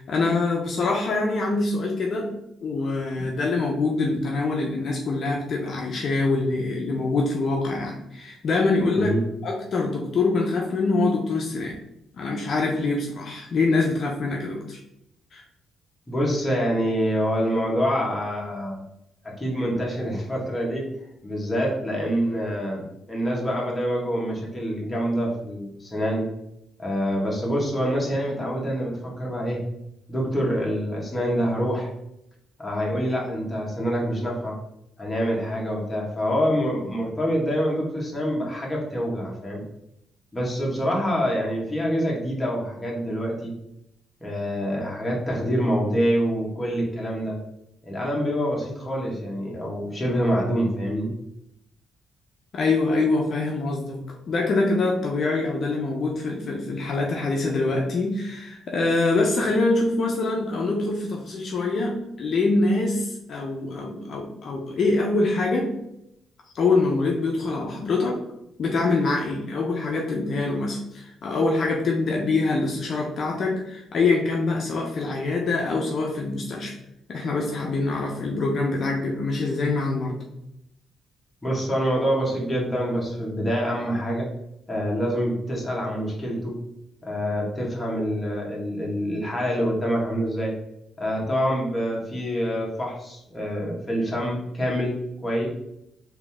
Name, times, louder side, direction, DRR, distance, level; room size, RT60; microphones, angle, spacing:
voice 1, 0.0-2.3 2.6-9.1 9.4-11.7 12.1-14.8 15.3-15.4 52.5-65.7 66.5-68.2 68.6-76.7 77.1-80.2, left 3 dB, 55° left, -1 dB, 0.7 m, -24 dB
voice 2, 16.1-18.8 19.2-20.9 21.2-22.8 23.1-26.3 26.8-29.6 30.1-31.9 32.6-34.6 35.0-39.6 40.3-43.5 44.2-47.4 47.8-51.1 81.4-84.3 84.7-86.6 87.0-90.5 91.0-95.0 95.2-95.5, equal, 15° left, -3 dB, 1.5 m, -26 dB
3.9 x 2.8 x 3.5 m, 0.82 s
cardioid pair, 90°, 0 cm